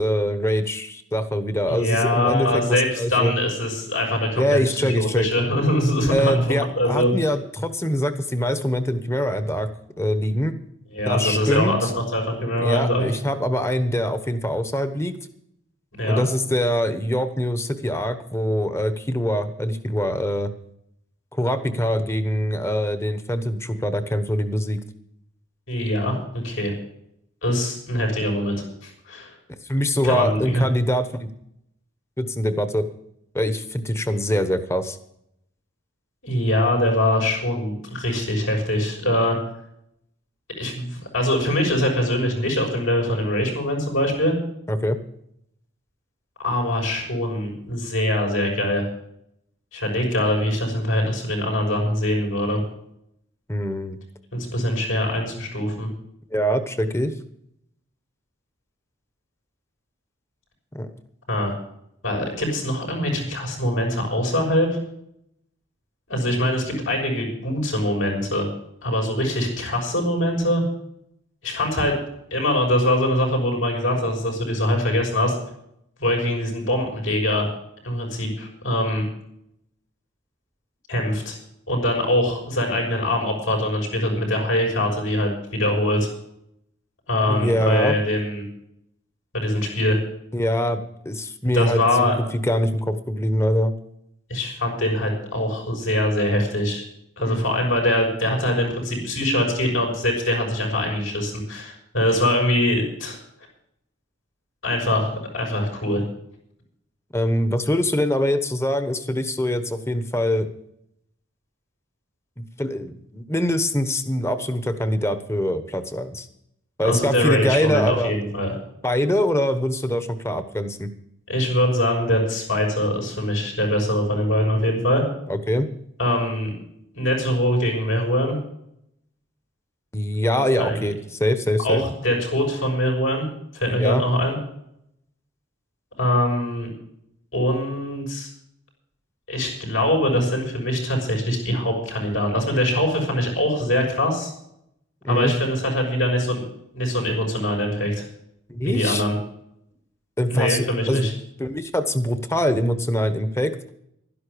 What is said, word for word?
äh, Rage-Sache wieder. Also ja, es ist selbst dann ist es einfach eine komplett ja, ich check, ich check. äh, Wir also, hatten ja trotzdem gesagt, dass die meisten Momente im Chimera Ant Arc äh, liegen. Ja, das, das ist ja auch anders noch Teil von Chimera ja, Ant Arc. Ich habe aber einen, der auf jeden Fall außerhalb liegt. Ja. Und das ist der York New City Arc, wo äh, Killua, äh, nicht Killua, äh, Kurapika gegen äh, den Phantom Trooper da kämpft und ihn besiegt. Ja, okay. Das ist ein heftiger Moment. Das ist für mich sogar ein Kandidat für die Spitzendebatte, weil ich finde den schon sehr, sehr krass. Ja, der war schon richtig heftig. Äh, ich, also für mich ist er persönlich nicht auf dem Level von dem Rage-Moment zum Beispiel. Okay. Aber schon sehr, sehr geil. Ich überlege gerade, wie ich das im Verhältnis zu den anderen Sachen sehen würde. Hm. Ich finde es ein bisschen schwer einzustufen. Ja, check ich. Ah. Gibt es noch irgendwelche krassen Momente außerhalb? Also ich meine, es gibt einige gute Momente, aber so richtig krasse Momente? Ich fand halt immer noch, das war so eine Sache, wo du mal gesagt hast, dass du die so halb vergessen hast, wo er gegen diesen Bombenleger im Prinzip ähm, kämpft und dann auch seinen eigenen Arm opfert und dann später mit der Heilkarte die halt wiederholt ähm, ja. bei, den, bei diesem Spiel. Ja, ist mir das halt war, so gut wie gar nicht im Kopf geblieben, leider. Ich fand den halt auch sehr, sehr heftig. Also vor allem, weil der, der hatte halt im Prinzip Psycho als Gegner und selbst der hat sich einfach eingeschissen. Das war irgendwie einfach, einfach cool. Ähm, was würdest du denn aber jetzt so sagen, ist für dich so jetzt auf jeden Fall mindestens ein absoluter Kandidat für Platz eins? Weil also es gab viele geile, aber beide, oder würdest du da schon klar abgrenzen? Ich würde sagen, der zweite ist für mich der bessere von den beiden auf jeden Fall. Okay. Ähm, Netero gegen Meruem. Ja, ja, okay. Safe, safe, safe. Auch der Tod von Meruem fällt mir ja. gerade noch ein. Ähm, und ich glaube, das sind für mich tatsächlich die Hauptkandidaten. Das mit der Schaufel fand ich auch sehr krass. Aber mhm. ich finde, es hat halt wieder nicht so, nicht so einen emotionalen Effekt wie die anderen. Nee, für mich also nicht. Für mich hat es einen brutal emotionalen Impact.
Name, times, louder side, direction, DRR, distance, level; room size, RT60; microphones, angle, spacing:
voice 1, 0.0-3.3 4.4-5.3 6.1-9.7 10.0-10.5 11.1-11.9 12.6-15.2 16.1-20.5 21.3-24.8 29.7-31.3 32.2-32.8 33.3-35.0 44.7-45.0 53.5-54.0 56.3-57.1 60.7-60.9 87.3-87.9 90.3-92.1 92.3-93.7 97.2-97.5 107.1-110.5 112.4-116.3 116.8-118.1 118.8-120.9 125.3-125.7 129.9-131.8 133.7-134.0 145.0-145.3 148.5-149.0 150.2-151.1 151.4-153.6, equal, 15° left, 10 dB, 1.1 m, -23 dB
voice 2, 1.7-7.1 10.9-13.1 16.0-16.2 25.7-26.7 27.4-29.3 30.0-30.6 36.2-39.4 40.6-40.9 41.1-44.3 46.4-48.9 49.7-52.6 54.3-55.9 61.3-61.6 62.0-64.7 66.1-68.5 68.8-70.6 71.4-71.9 72.3-75.3 76.0-77.5 77.8-79.0 80.9-81.4 81.7-86.1 87.1-88.4 89.3-90.0 91.5-92.1 94.3-96.8 97.2-103.2 104.6-106.0 116.8-118.5 120.2-120.3 121.3-125.0 126.0-126.5 126.9-128.3 130.6-130.9 131.6-133.3 133.5-134.4 136.0-136.7 137.3-138.3 139.3-144.3 145.1-146.4 146.7-148.0 148.6-149.1 150.3-151.1, left 1 dB, 80° left, 1 dB, 6.3 m, -23 dB
12.5 x 11.0 x 6.8 m, 0.75 s
head